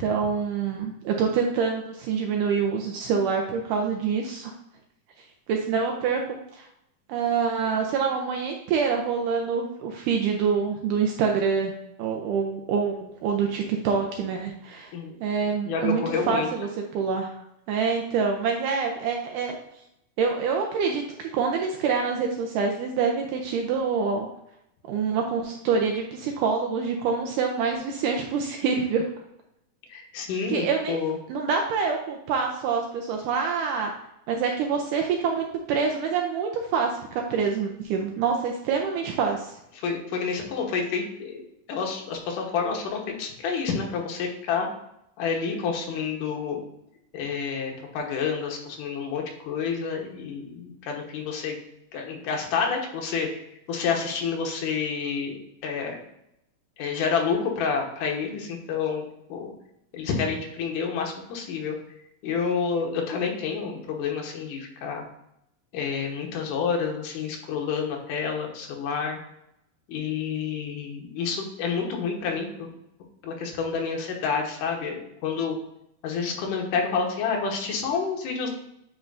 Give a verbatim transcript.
Então, eu tô tentando, assim, diminuir o uso de celular por causa disso, porque senão eu perco, ah, sei lá, uma manhã inteira rolando o feed do, do Instagram ou, ou, ou, ou do TikTok, né? Sim. É, E é acabou muito fácil realmente. você pular. É, então, mas é, é, é- eu, eu acredito que quando eles criaram as redes sociais, eles devem ter tido uma consultoria de psicólogos de como ser o mais viciante possível. Que Sim, eu nem, tipo, não dá pra eu culpar só as pessoas, falar, ah, mas é que você fica muito preso, mas é muito fácil ficar preso naquilo. Nossa, é extremamente fácil. foi, foi que nem você falou, foi feito. Elas, as plataformas foram feitas para isso, né? Para você ficar ali consumindo é, propagandas, consumindo um monte de coisa e para no fim você ga- gastar, né? Tipo, você, você assistindo, você é, é, gera lucro para para eles, então tipo, eles querem te prender o máximo possível. Eu, eu também tenho um problema assim de ficar é, muitas horas assim scrollando a tela do celular. E isso é muito ruim pra mim por- pela questão da minha ansiedade, sabe? Quando, às vezes, quando eu me pego e falo assim, ah, eu vou assistir só uns vídeos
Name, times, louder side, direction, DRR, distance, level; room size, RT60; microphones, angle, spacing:
voice 1, 0.0-4.5 5.5-6.7 7.1-11.7 12.0-14.9 15.2-17.4 17.7-19.6 20.2-24.3 24.9-29.1 30.5-31.0 31.3-33.9 34.3-39.5, right 5 dB, 80° right, 2 dB, 2.1 m, -26 dB
voice 2, 15.7-16.5 29.9-31.2 39.8-41.4 41.7-44.7 45.2-46.6 47.1-51.6 51.9-55.3 55.6-56.0 56.8-59.0 59.3-59.5 59.9-61.8 62.2-65.0 65.7-69.2 69.9-72.7 73.2-75.5 76.0-78.5, left 5 dB, 75° left, 1 dB, 2.5 m, -29 dB
8.7 x 4.6 x 2.5 m, 0.81 s
omnidirectional pair, 4.0 m